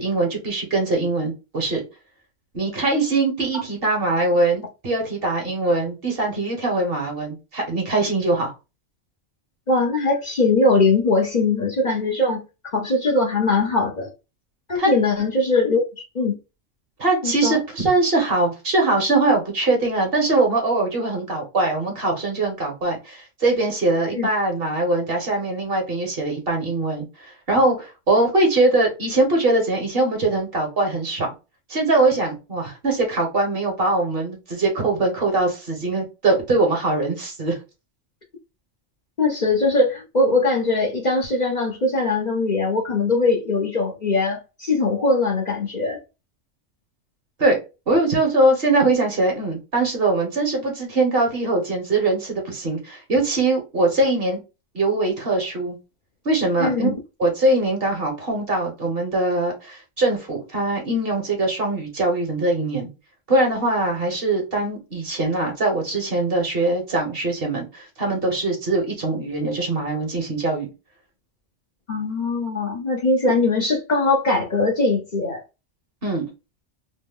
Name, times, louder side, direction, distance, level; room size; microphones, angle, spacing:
voice 1, 0.0-1.8 2.5-8.5 14.7-14.9 17.0-31.3 31.7-37.6 47.4-47.6 47.9-54.4 54.7-55.8 56.2-56.9 57.2-62.9 63.3-70.7 76.0-76.3, right 2 dB, 55° right, 1.3 m, -22 dB
voice 2, 9.7-12.4 12.7-14.1 14.7-16.4 17.2-17.6 24.1-24.3 39.2-46.0 56.6-56.9 71.9-75.4, left 3 dB, 45° left, 0.8 m, -21 dB
3.2 x 2.0 x 3.5 m
omnidirectional pair, 1.2 m